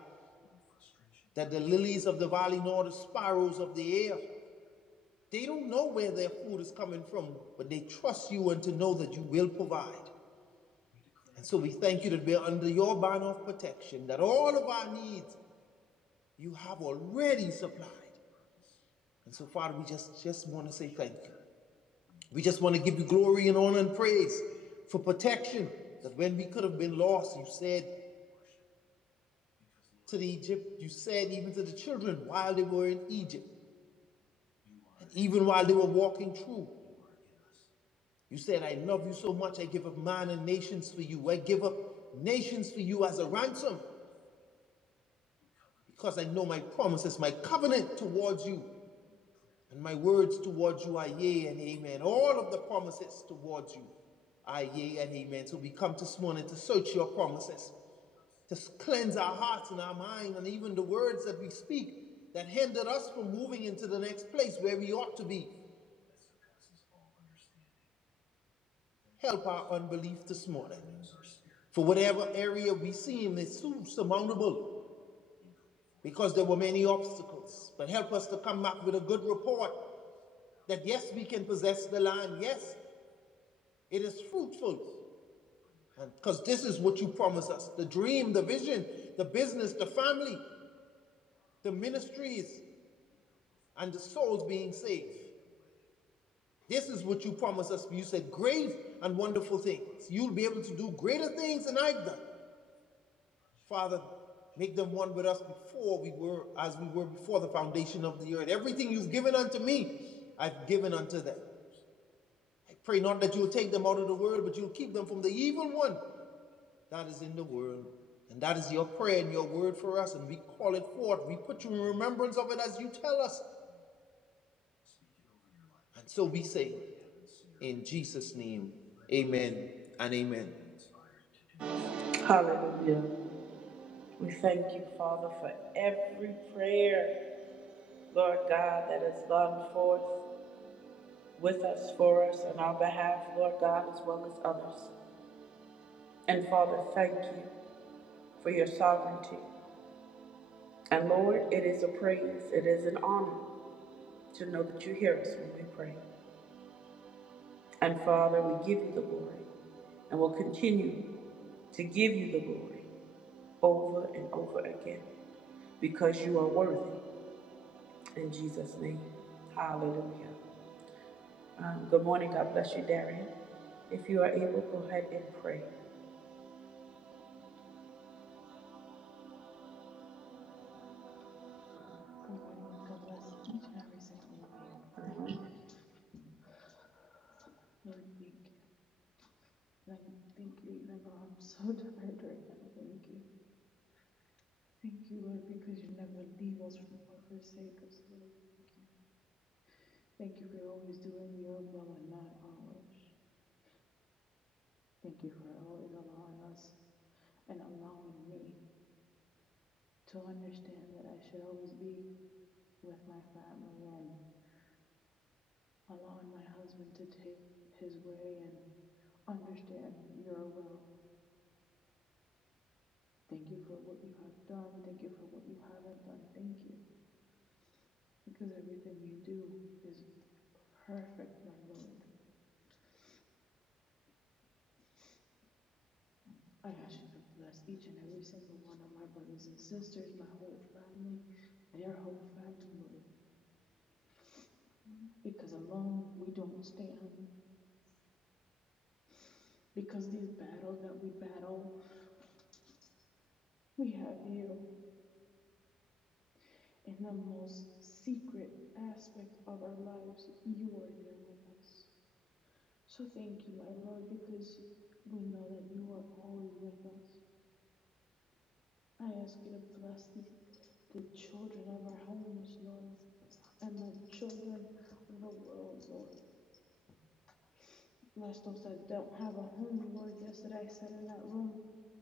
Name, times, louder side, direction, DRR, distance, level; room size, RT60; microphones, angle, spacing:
voice 1, 1.4-4.2 5.3-10.0 11.4-15.2 16.4-18.0 19.3-21.3 22.3-24.4 24.9-25.7 26.0-27.9 30.1-33.4 34.7-36.7 38.3-41.7 42.1-43.8 46.0-48.6 49.7-53.9 54.5-57.7 58.5-61.9 62.3-65.5 69.2-71.4 71.7-74.6 76.0-79.7 80.7-82.7 83.9-84.8 86.0-88.9 89.2-90.4 91.6-92.6 93.8-95.0 96.7-98.7 99.0-102.2 103.7-104.1 104.6-105.4 105.7-111.4 112.8-116.0 116.9-117.9 118.3-123.4 125.9-126.8 127.6-128.7 129.1-129.7 130.0-131.1, left 8 dB, 60° left, 9 dB, 1.0 m, -33 dB
voice 2, 131.6-182.3 184.5-185.5, right 5 dB, 50° right, 6 dB, 1.8 m, -34 dB
voice 3, 180.6-181.2 181.7-185.8 186.1-188.4 189.2-189.3 189.9-193.2 194.8-198.3 198.8-198.9 199.7-203.1 203.6-203.8 205.0-206.7 207.2-208.5 210.1-212.0 212.8-214.1 214.5-214.6 215.9-217.4 217.7-218.6 219.3-220.9 223.3-226.8 228.3-229.6 229.8-230.0 230.5-232.1 232.8-233.2 235.0-235.2 236.2-243.0 244.1-244.5 244.8-247.2 249.1-252.9 253.8-254.7 256.4-258.5 258.7-261.9 262.9-264.6 265.0-267.0 269.0-273.0 273.3-276.2 277.6-277.9 278.2-281.6, left 4 dB, 30° left, 2 dB, 2.8 m, -49 dB
29.0 x 25.0 x 6.7 m, 2.2 s
cardioid pair, 175°, 3 cm